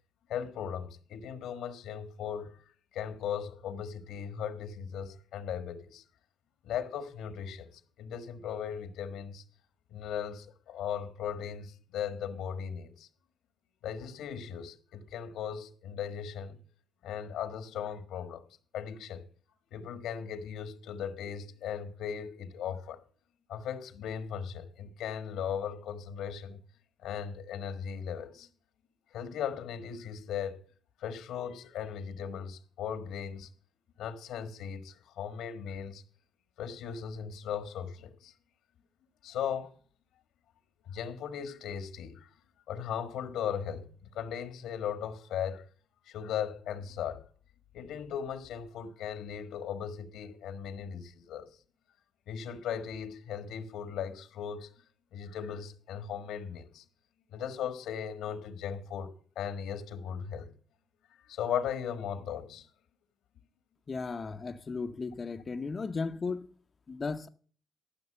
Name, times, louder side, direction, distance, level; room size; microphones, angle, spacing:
voice 1, 0.3-2.6 2.9-6.0 6.6-7.7 8.0-9.4 9.9-13.1 13.8-16.6 17.0-18.4 18.7-19.2 19.7-23.0 23.5-26.6 27.0-28.5 29.1-30.6 31.0-33.5 34.0-36.0 36.6-38.3 39.2-39.7 40.9-42.3 42.7-45.6 46.1-47.2 47.7-51.5 52.3-54.7 55.1-56.8 57.3-60.5 61.2-62.7, left 8 dB, 85° left, 1.4 m, -37 dB
voice 2, 63.9-66.5 66.9-67.3, left 4 dB, 30° left, 0.7 m, -35 dB
13.5 x 6.0 x 6.6 m
cardioid pair, 100°, 0 cm